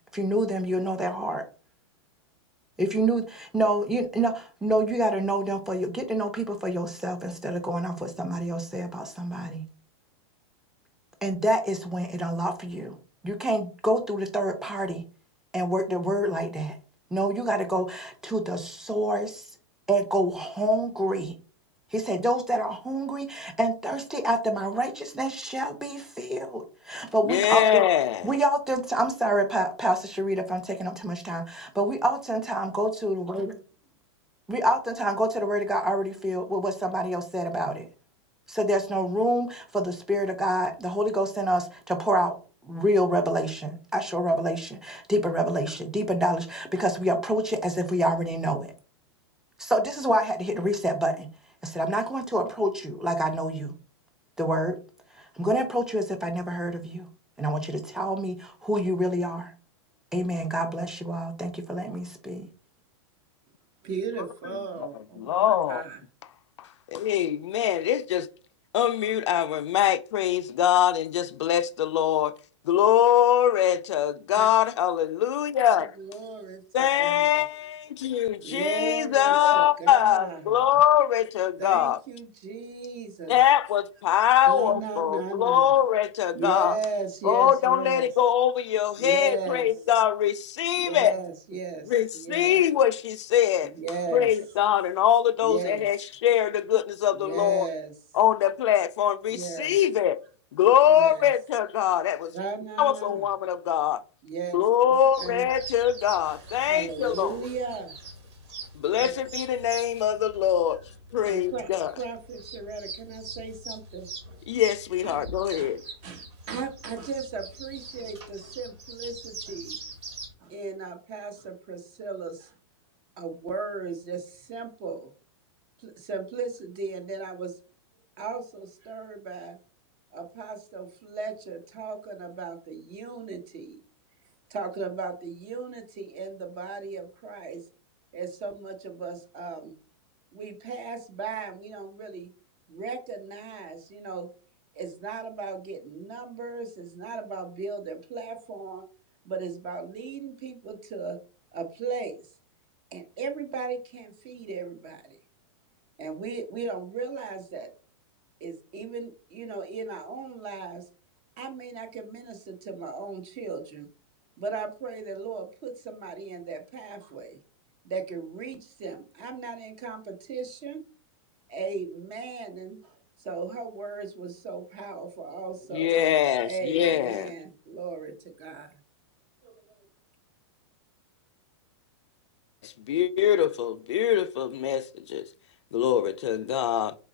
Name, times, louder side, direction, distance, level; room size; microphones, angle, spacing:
voice 1, 0.1-1.4 2.8-9.6 11.2-13.0 13.2-15.0 15.5-16.8 17.1-19.5 19.9-21.3 21.9-27.8 28.2-33.6 34.5-37.9 38.5-42.4 42.6-48.7 49.6-51.3 51.6-53.8 54.4-54.8 55.2-57.1 57.4-59.5 60.1-62.5, right 1 dB, 5° right, 0.6 m, -27 dB
voice 2, 27.2-28.3 65.2-65.8 66.6-68.3 68.7-72.3 72.7-75.9 76.7-82.0 83.3-86.8 87.2-91.2 91.9-93.7 94.1-97.7 98.1-100.2 100.5-102.3 102.8-104.0 104.5-107.3 108.8-110.8 111.1-111.9 114.5-115.8 175.7-177.3 182.6-185.3 185.7-186.9, left 10 dB, 80° left, 0.4 m, -23 dB
voice 3, 63.8-66.0 74.4-74.5 75.8-77.3 78.4-80.5 81.6-83.4 84.5-85.7 86.3-88.1 89.0-89.7 90.7-92.6 93.6-94.3 95.4-95.9 97.1-97.9 99.3-99.8 100.9-101.3 102.3-103.2 104.2-105.5 106.6-107.9 109.0-109.1 111.2-111.7 112.0-114.1 115.0-115.2 115.5-115.8 116.0-119.8 120.4-122.5 123.2-125.1 125.8-127.6 128.2-129.6 130.1-133.8 134.5-137.6 138.1-139.7 140.3-142.3 142.7-144.3 144.7-148.8 149.2-151.2 151.5-152.3 152.9-155.2 156.0-157.7 158.4-160.8 161.4-163.9 164.4-167.4 167.8-170.8 171.5-175.9 176.4-178.7 179.4-179.6, right 5 dB, 40° right, 0.9 m, -36 dB
sound 1, 105.1-120.3, right 3 dB, 75° right, 1.6 m, -42 dB
3.9 x 2.4 x 3.9 m
hypercardioid pair, 145°, 15 cm